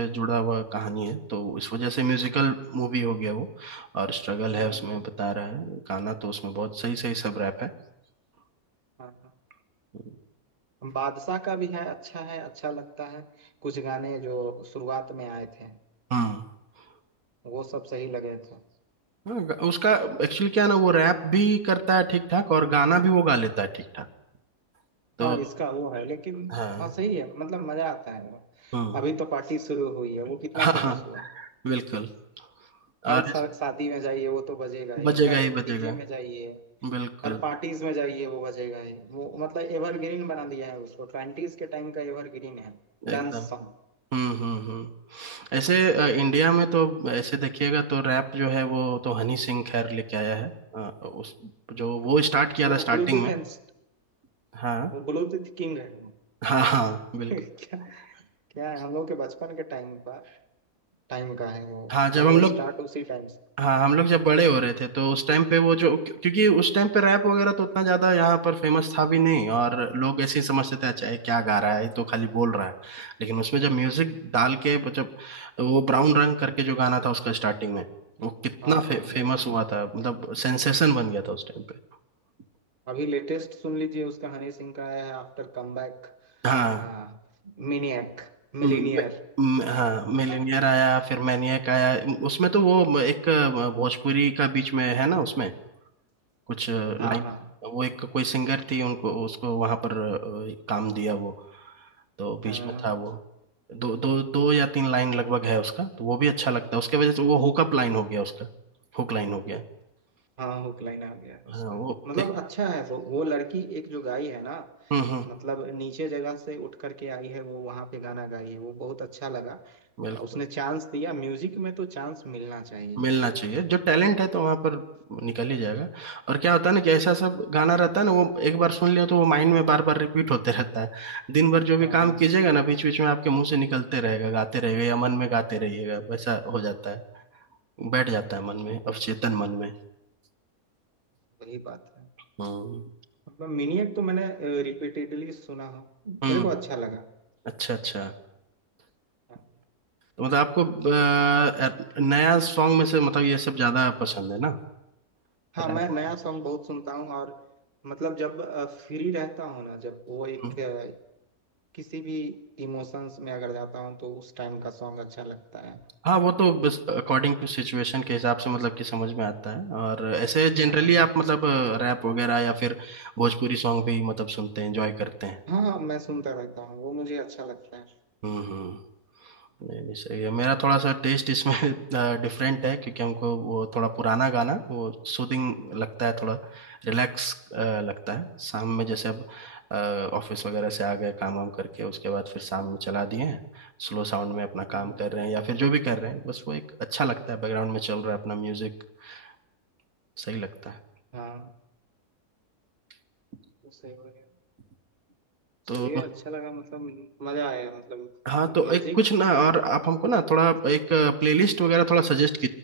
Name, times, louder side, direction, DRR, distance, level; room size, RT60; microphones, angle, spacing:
voice 1, 0.0-7.7 16.1-16.4 19.3-24.1 25.2-25.4 26.5-26.9 28.7-29.0 30.5-32.1 33.0-33.2 35.0-36.0 36.8-37.4 43.1-43.4 44.1-51.3 51.7-53.3 54.5-54.9 56.4-57.3 61.9-62.5 63.6-77.9 78.2-81.6 86.4-86.9 88.6-89.0 89.4-95.5 96.5-97.3 97.6-101.3 102.2-103.2 103.7-108.5 108.9-109.6 111.5-111.9 114.9-115.3 120.0-120.2 123.0-124.8 125.1-137.0 137.8-139.7 142.4-142.8 146.2-146.5 147.6-148.1 150.2-154.6 155.7-155.8 160.4-160.6 166.0-175.4 178.2-178.8 179.3-179.4 179.6-196.6 196.9-198.7 199.0-199.3 200.2-200.8 205.7-206.0 208.3-212.5, right 5 dB, 75° right, 11 dB, 2.1 m, -24 dB
voice 2, 4.5-4.9 9.0-9.1 10.8-15.8 17.4-18.6 25.2-31.2 33.1-36.6 37.2-42.8 43.0-43.7 52.6-53.6 54.9-56.1 57.3-58.2 58.5-60.4 61.1-63.3 78.6-79.4 82.9-86.1 86.7-87.2 87.4-89.1 90.3-90.4 97.0-97.5 102.4-102.9 110.4-114.7 115.2-119.8 120.1-123.0 131.8-132.2 141.4-142.1 143.3-147.1 149.3-149.4 155.5-157.4 157.8-161.0 161.7-165.8 170.6-171.0 175.5-177.9 194.7-195.0 201.1-201.5 203.6-204.3 205.7-208.1 208.5-209.0, right 4 dB, 35° right, 12 dB, 1.6 m, -32 dB
25.0 x 23.5 x 9.6 m, 0.84 s
omnidirectional pair, 1.5 m